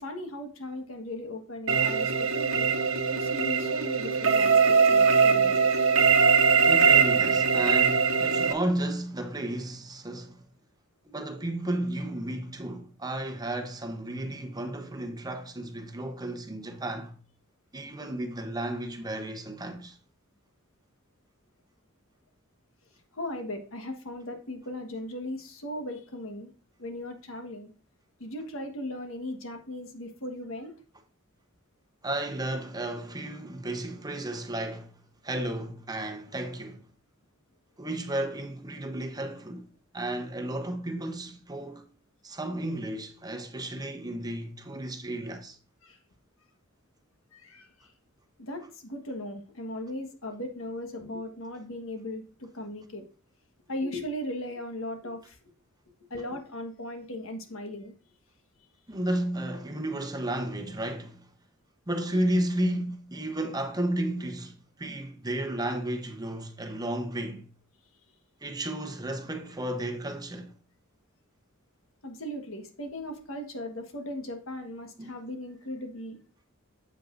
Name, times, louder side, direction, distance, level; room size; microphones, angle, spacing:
voice 1, 0.0-2.7 3.1-5.5 23.1-26.5 26.8-27.7 28.2-30.7 45.8-46.0 47.3-47.9 48.4-53.1 53.7-55.4 56.1-57.9 72.0-76.2, left 1 dB, 85° left, 1.4 m, -38 dB
sound 1, 1.7-8.5, right 5 dB, 80° right, 0.9 m, -21 dB
voice 2, 6.6-10.4 11.0-17.2 17.7-20.0 32.0-36.8 37.8-39.7 39.9-41.9 42.2-45.6 58.9-61.3 61.9-67.5 68.4-70.5 75.0-75.2, right 1 dB, 20° right, 0.9 m, -33 dB
8.3 x 7.4 x 2.6 m
head